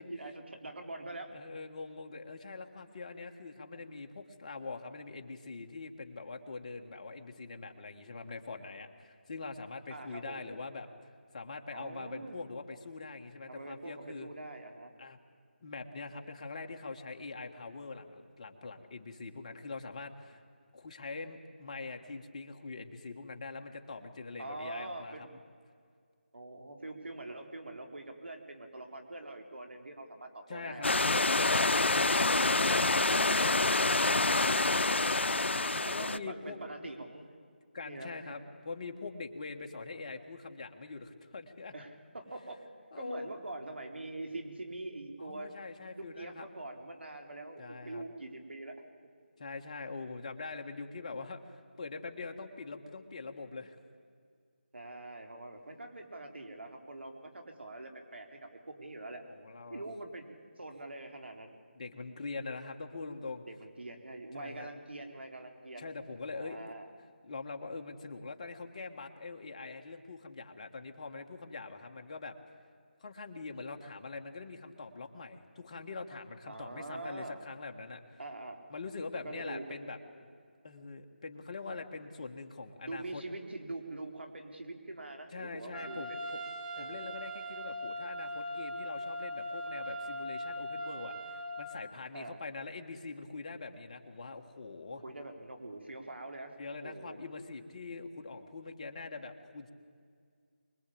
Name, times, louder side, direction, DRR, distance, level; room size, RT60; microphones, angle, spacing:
voice 1, 0.1-1.3 9.9-10.5 11.7-12.5 13.5-14.9 24.4-25.3 26.3-31.2 35.6-37.2 37.8-38.1 41.7-42.6 43.0-45.5 46.2-48.8 54.7-59.2 59.7-60.3 60.6-61.5 63.5-65.9 66.3-66.9 76.5-77.5 78.2-78.6 79.1-80.0 82.9-86.2 86.8-87.0 92.1-92.4 95.0-97.2, right 2 dB, 70° right, 4 dB, 3.8 m, -44 dB
voice 2, 1.3-10.9 11.3-14.3 15.0-15.2 15.6-20.4 20.7-25.3 30.5-33.4 33.8-34.8 35.2-36.9 37.7-41.7 42.9-43.3 45.2-46.5 47.6-48.0 49.4-53.7 59.3-59.8 61.7-63.4 64.3-64.7 65.8-66.6 67.2-72.3 73.0-78.2 78.7-80.0 80.6-83.2 85.3-86.4 86.7-95.0 96.6-99.7, left 3 dB, 35° left, 4 dB, 1.6 m, -43 dB
Stream / Liquid, 30.8-36.2, left 3 dB, 85° left, 0.6 m, -27 dB
Trumpet, 85.7-91.8, equal, 5° right, 1.3 m, -40 dB
24.5 x 22.0 x 8.7 m, 2.1 s
figure-of-eight pair, 170°, 6 cm